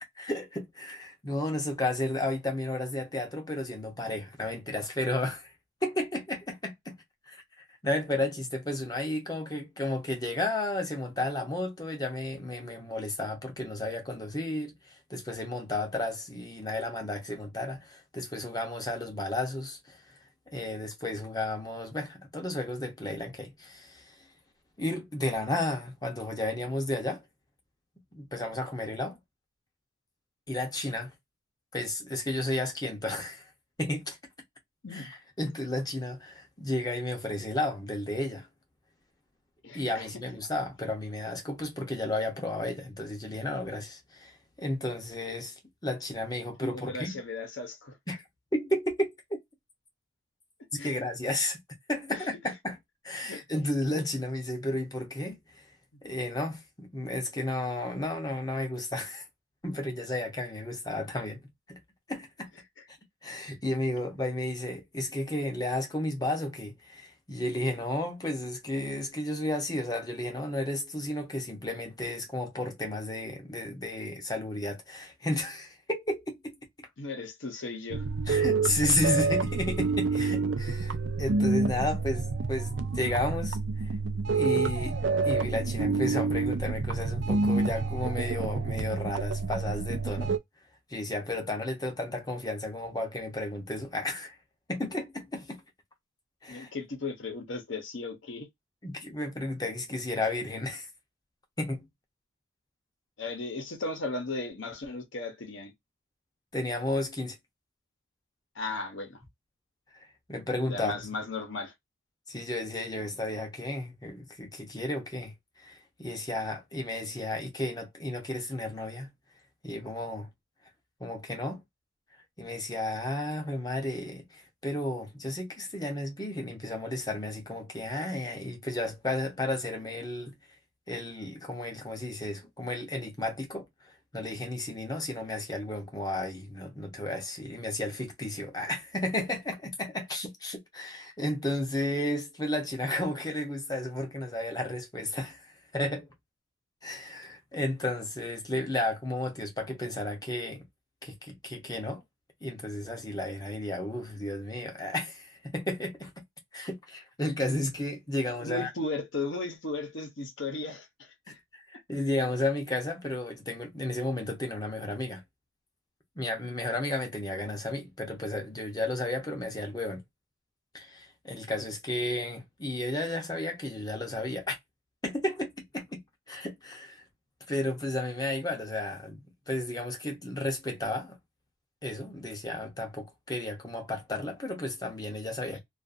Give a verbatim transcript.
No, nos toca hacer ahí también horas de teatro, pero siendo pareja, no mentiras, pero no, fuera de chiste, pues uno ahí como que, como que llegaba, se montaba en la moto, ella me, me, me molestaba porque no sabía conducir, después se montaba atrás y nadie la mandaba que se montara, después jugamos a los balazos, eh, después jugábamos, bueno, a todos los juegos de Playland que hay. Y de la nada, cuando ya veníamos de allá, empezamos a comer helado y la china, pues es que yo soy asquiento. Entonces la china llega y me ofrece helado del de ella. Y a mí sí me gustaba, pero a mí me da asco pues porque ya lo había probado ella. Entonces yo le dije, no, no, gracias. Entonces la china me dijo, ¿pero por qué? Gracias, me das asco. Es que gracias. Entonces la china me dice, ¿pero y por qué? Eh, no, es que no, no, no, no me gusta. Pero ella sabía que a mí me gustaba también. Y me dijo, va y me dice, ¿es que, que le das con mis vasos o qué? Y yo le dije, no, pues es que, es que yo soy así, o sea, yo le dije, no, no eres tú, sino que simplemente es como por temas de, de, de salubridad. Entonces, No eres tú, soy yo. sí, sí, sí. Entonces, nada, pues, pues llegamos y, y la china empezó a preguntarme cosas un poco ya como medio, medio raras, pasadas de tono. Yo decía, pero tan no le tengo tanta confianza como para que me pregunte eso. ¿Qué tipo de preguntas te hacía o qué? Que me preguntaba que es que si era virgen. A ver, esto estamos hablando de más o menos qué edad tenían. Teníamos quince. Ah, bueno, Me ya preguntaba, más, más normal. sí, yo decía, yo, ¿esta vieja qué? ¿Qué, qué quiere o qué? Y decía, y me decía, ¿y qué? ¿No, y no quieres tener novia? Y yo como, como que no. Y me decía, ah, mi madre, pero yo sé que usted ya no es virgen. Y empezó a molestarme así como que, ay, ay, y pues ya para, para hacerme el, el, como el, ¿cómo se dice eso? Como el enigmático. No le dije ni sí ni no, sino me hacía el weón como, ay, no, no te voy a decir, y me hacía el ficticio. Entonces, pues la china como que le gusta eso porque no sabía la respuesta. Entonces le, le daba como motivos para que pensara que, que, que, que, que no. Y entonces así la vieja diría, uff, Dios mío. El caso es que llegamos Muy a, puerto, muy puerto esta historia. llegamos a mi casa, pero yo tengo, en ese momento tenía una mejor amiga. Mi, a- mi mejor amiga me tenía ganas a mí, pero pues yo ya lo sabía, pero me hacía el huevón. El caso es que, y ella ya sabía que yo ya lo sabía. Pero pues a mí me da igual, o sea, pues digamos que respetaba eso, decía, tampoco quería como apartarla, pero pues también ella sabía.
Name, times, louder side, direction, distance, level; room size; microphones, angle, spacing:
voice 1, 0.2-5.5 5.8-6.9 7.3-20.2 20.5-24.2 24.8-27.2 28.1-29.2 30.5-31.1 31.7-33.5 33.8-34.2 34.9-38.5 39.7-45.5 45.8-47.2 48.1-48.2 48.5-49.1 50.7-51.6 51.9-52.8 53.0-55.6 56.0-59.3 59.6-61.8 62.1-62.5 63.2-76.5 78.3-83.6 84.3-85.0 85.2-90.3 90.9-94.3 94.7-95.6 96.4-96.7 98.8-100.9 101.6-101.8 106.5-107.4 110.3-111.2 112.3-119.1 119.6-120.3 121.0-121.6 122.4-130.3 130.9-133.7 134.1-146.1 146.8-150.6 151.0-152.0 152.4-156.1 156.5-158.7 161.5-165.2 166.2-170.0 170.7-174.6 175.0-176.0 176.3-177.0 177.5-181.2 181.8-185.6, left 1 dB, 20° left, 0.7 m, -33 dB
voice 2, 39.6-40.1 46.6-47.9 50.8-50.9 52.1-52.2 53.2-53.4 77.0-78.0 96.5-98.5 103.2-105.7 108.6-109.2 110.7-111.7 158.4-161.4, left 3 dB, 65° left, 0.8 m, -36 dB
sound 1, 77.9-90.4, right 4 dB, 60° right, 0.4 m, -28 dB
2.5 x 2.3 x 2.5 m
head